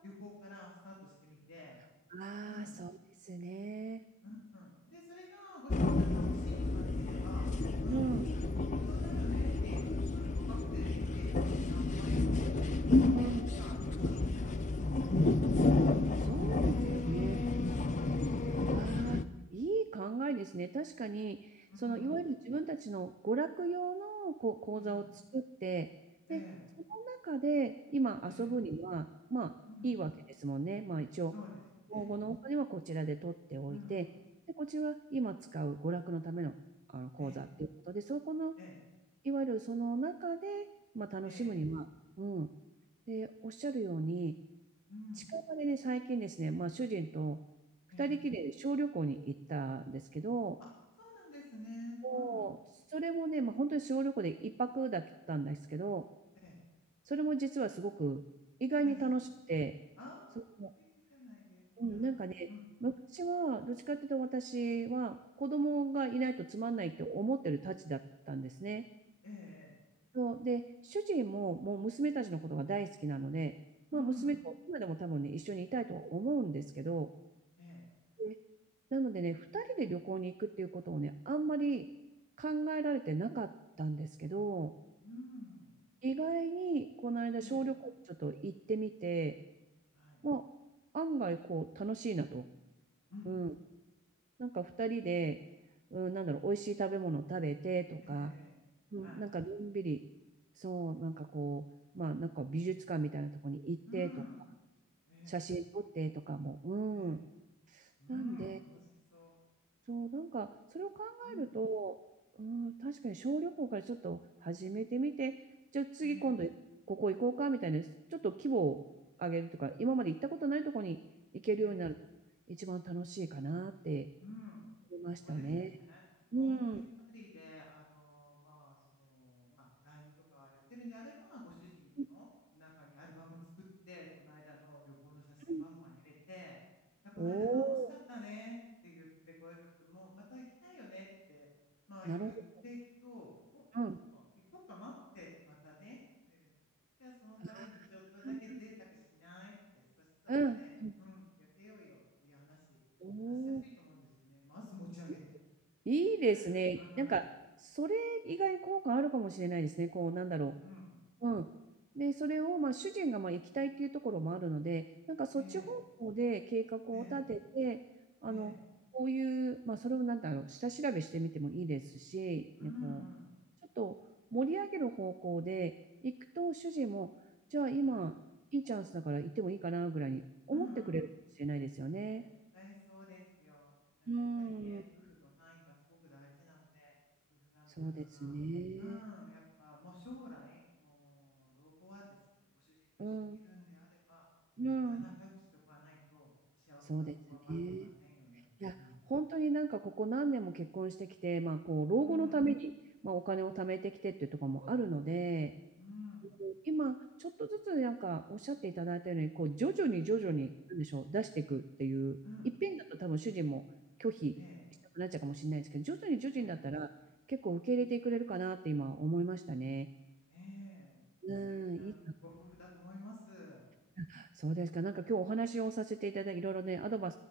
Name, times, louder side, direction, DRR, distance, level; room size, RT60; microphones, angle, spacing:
voice 1, 0.0-1.8 2.4-2.8 4.2-7.5 7.8-8.2 8.8-9.8 10.1-15.1 15.5-15.7 16.2-16.8 17.1-17.8 21.7-22.2 24.8-25.1 26.3-26.6 28.2-28.5 29.7-29.9 31.3-32.1 33.7-34.2 37.2-37.4 38.6-38.8 41.2-41.6 44.9-45.3 47.9-48.1 51.0-52.5 56.4-56.6 58.8-59.0 60.0-60.6 61.1-61.6 61.9-62.2 62.5-62.7 69.2-69.7 73.9-74.3 77.6-77.9 85.0-85.8 87.4-87.6 89.9-90.2 93.1-93.3 98.0-98.6 99.0-99.3 103.9-104.5 105.1-105.4 106.9-107.2 108.0-108.8 109.1-109.3 111.2-111.5 116.0-116.3 121.5-121.8 124.2-124.7 125.0-126.0 126.3-126.8 127.1-132.2 132.5-136.6 137.1-141.5 141.9-142.3 142.6-143.6 144.1-144.2 144.5-146.5 147.0-150.7 151.0-152.8 153.2-155.2 156.3-156.5 156.7-157.2 160.6-161.0 165.3-165.7 166.9-167.2 168.3-168.6 172.6-173.3 177.9-178.1 180.5-181.0 182.1-183.7 184.0-186.9 187.3-188.4 188.8-194.2 194.6-195.3 195.7-196.3 196.6-198.5 198.7-198.9 202.0-202.4 205.8-206.4 210.1-210.4 212.2-212.5 214.3-214.6 216.3-216.5 220.3-221.0 221.5-223.6, left 1 dB, 75° left, -4 dB, 3.2 m, -51 dB
voice 2, 2.1-2.9 3.2-4.0 7.9-8.3 13.1-13.4 16.2-17.4 18.7-19.2 19.5-25.1 25.3-25.9 26.3-26.4 26.9-29.5 29.8-31.3 31.9-34.1 34.6-36.5 36.9-38.5 39.2-40.7 40.9-41.9 42.2-42.5 43.1-44.4 45.3-47.4 48.0-50.6 52.0-52.6 52.9-56.1 57.0-58.2 58.6-59.7 60.6-60.7 61.8-62.5 62.8-68.9 70.1-73.5 73.9-77.1 78.2-78.4 78.9-81.9 82.4-83.5 83.8-84.7 86.0-89.4 90.2-90.4 90.9-92.5 93.3-93.5 94.4-95.4 95.9-98.3 98.9-100.0 100.6-101.7 101.9-104.1 105.3-107.2 107.7-108.6 109.9-112.0 112.4-115.4 115.7-116.5 116.9-118.8 119.2-121.0 121.3-121.9 122.5-124.1 124.9-125.7 126.3-126.8 132.0-132.1 135.5-135.6 137.2-137.9 142.0-142.3 143.7-144.0 147.4-147.7 148.2-148.6 150.3-150.9 153.0-153.6 155.9-157.2 157.6-160.6 161.2-161.5 161.9-167.8 168.2-168.5 168.9-173.0 173.8-174.0 174.3-175.7 176.0-177.1 177.5-178.2 178.5-181.1 181.3-182.2 184.1-184.8 187.7-189.0 193.0-193.4 194.6-195.1 196.8-197.1 197.5-197.9 198.6-198.7 199.1-202.7 203.0-205.5 206.4-212.2 212.6-213.6 214.0-214.4 215.0-216.9 217.3-219.9 221.2-221.9 224.0-227.1, right 4 dB, 35° right, 10 dB, 0.5 m, -36 dB
sound 1, 5.7-19.2, left 2 dB, 35° left, 0.6 m, -31 dB
12.0 x 11.0 x 8.8 m, 1.0 s
head